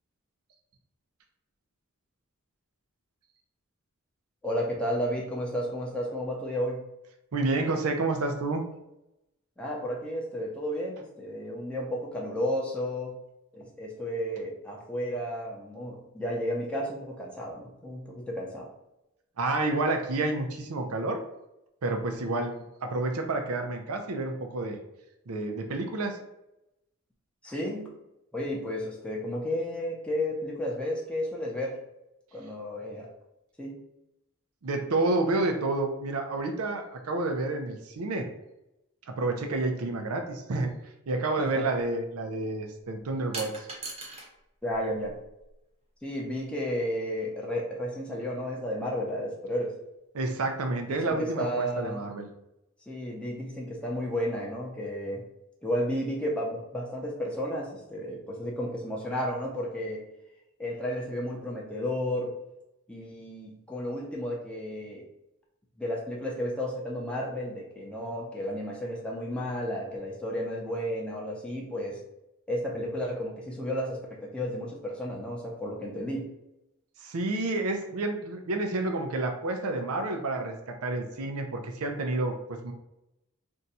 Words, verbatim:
Hola, ¿qué tal, David? ¿Cómo estás? ¿Cómo estás? ¿Cómo va tu día hoy? Muy bien, José, ¿cómo estás tú? Ah, por aquí, este, todo bien, este, un día un poco caluroso, es- estuve afuera, ¿no? Ya llegué a mi casa un poco cansado, ¿no? Un poquito cansado. Ah, igual aquí hay muchísimo calor, pero pues igual aproveché para quedarme en casa y ver un poco de, de, de películas. ¿Sí? Oye, y pues, este, ¿cómo qué, qué películas ves? ¿Qué sueles ver cuando, eh, sí? De todo, veo de todo. Mira, ahorita acabo de ver en el cine, aproveché que ahí hay clima gratis y acabo de ver la de la de este, Thunderbolts. Ya, ya, ya. Sí, vi que re- recién salió, ¿no? Es la de Marvel, la de superhéroes. Exactamente, es la Dicen que última apuesta de está, Marvel. sí, di- dicen que está muy buena, ¿no? Que igual vi, vi que ba- bastantes personas, este, pues así como que se emocionaron, ¿no? Porque el tráiler se vio muy prometedor y con lo último de que de las películas que había estado sacando Marvel, de que no, que la animación está muy mala, que la historia no es buena o algo así, pues esta película como que sí subió las expectativas de muchas personas, ¿no? O sea, por lo que entendí. Sí, es bien, viene siendo como que la apuesta de Marvel para rescatar el cine, porque sí han tenido pues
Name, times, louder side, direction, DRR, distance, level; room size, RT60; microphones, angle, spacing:
voice 1, 4.4-6.8 9.6-13.1 13.5-18.7 27.4-27.9 28.3-31.8 32.3-33.1 33.6-33.8 41.4-41.7 44.6-45.1 46.0-49.7 50.9-52.0 52.9-55.2 55.6-60.0 60.6-62.3 62.9-65.0 65.8-72.0 72.5-76.3, equal, 5° left, -3 dB, 0.6 m, -32 dB
voice 2, 7.3-8.6 19.4-21.2 21.8-22.5 22.8-24.8 25.3-26.2 34.6-38.3 39.1-40.7 41.1-43.7 50.1-52.3 77.0-82.7, right 2 dB, 80° right, 4 dB, 0.5 m, -29 dB
sound 1, 43.3-44.3 44.6-45.5, right 3 dB, 30° right, 0.8 m, -40 dB
2.7 x 2.3 x 4.0 m, 0.87 s
head